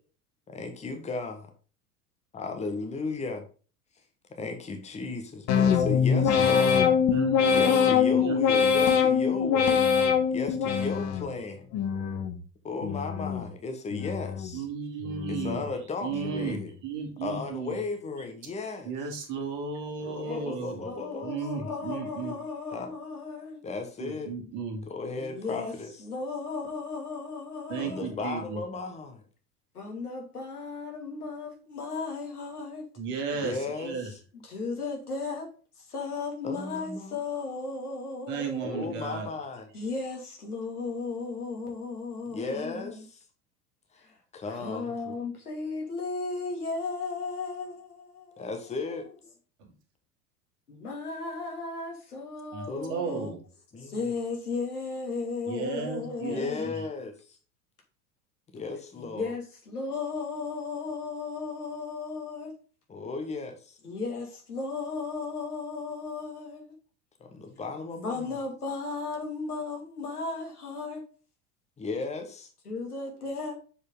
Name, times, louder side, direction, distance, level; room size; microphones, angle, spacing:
voice 1, 0.5-1.4 2.3-3.5 4.3-6.9 7.5-9.9 10.3-11.7 12.6-14.7 15.3-16.7 17.2-18.9 20.0-21.7 22.7-22.9 23.6-24.3 24.9-25.9 27.8-29.2 33.4-34.2 36.4-37.2 38.6-39.7 42.3-43.2 43.9-44.0 44.3-45.1 48.4-49.1 52.7-53.4 53.7-54.1 56.3-57.4 58.5-59.3 62.9-63.8 67.2-68.3 71.8-72.5, left 3 dB, 15° left, 1.3 m, -35 dB
sound 1, 5.5-11.3 11.7-12.4 12.8-13.5 13.9-14.6 15.0-15.6 16.1-16.6, left 7 dB, 35° left, 1.4 m, -24 dB
voice 2, 7.1-8.4 14.5-15.6 16.0-17.8 18.8-20.9 21.2-22.4 24.0-24.8 27.7-28.6 33.0-34.1 38.3-39.3 49.6-49.7 52.5-53.4 55.5-56.8, right 5 dB, 40° right, 2.1 m, -34 dB
voice 3, 20.2-23.6 25.1-25.7 26.0-28.2 29.7-32.9 34.4-35.5 35.8-39.0 39.7-43.0 44.0-44.2 44.5-48.5 50.7-53.3 53.8-56.7 59.0-62.5 63.8-66.7 68.0-71.0 72.6-73.5, left 4 dB, 75° left, 2.5 m, -35 dB
6.9 x 5.0 x 3.8 m
figure-of-eight pair, 80°, 45 cm